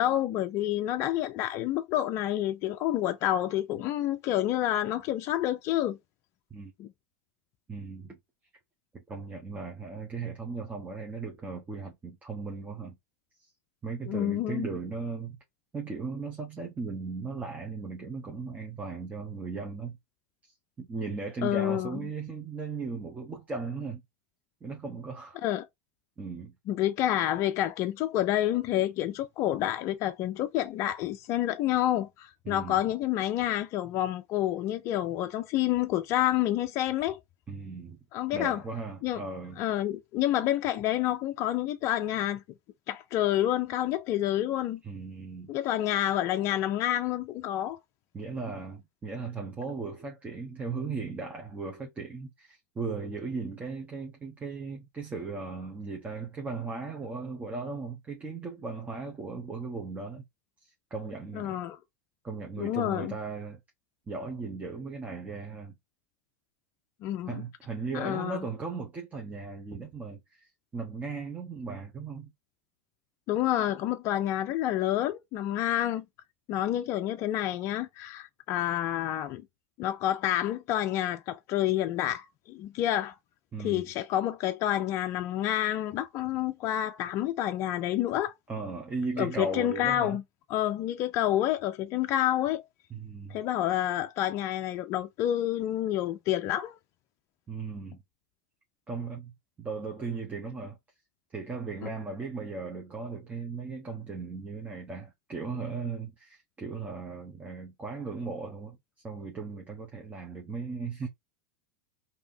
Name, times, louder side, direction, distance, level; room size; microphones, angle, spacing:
voice 1, 0.0-6.0 6.8-6.9 14.1-14.7 21.4-21.9 25.4-25.7 26.7-37.2 38.1-38.6 39.0-39.2 39.6-42.4 42.9-44.8 45.5-47.8 61.3-61.8 62.6-63.1 67.0-67.4 67.9-68.4 73.3-76.0 76.5-79.4 79.8-83.1 83.6-88.3 89.2-90.2 90.5-92.6 93.3-96.8, left 12 dB, 45° left, 0.4 m, -28 dB
voice 2, 7.7-8.2 8.9-13.0 13.4-13.5 13.8-15.4 15.7-19.9 20.4-24.0 24.6-25.4 26.2-26.5 32.4-32.8 37.5-38.0 38.3-39.6 44.8-45.5 48.1-60.2 60.6-61.6 62.2-63.6 64.1-65.7 67.3-72.3 83.5-83.9 88.5-90.2 92.9-93.4 97.5-98.0 98.9-99.3 99.6-100.8 101.3-108.8 109.0-111.1, right 4 dB, 20° right, 0.9 m, -37 dB
3.4 x 2.8 x 2.6 m
hypercardioid pair, 90°, 7 cm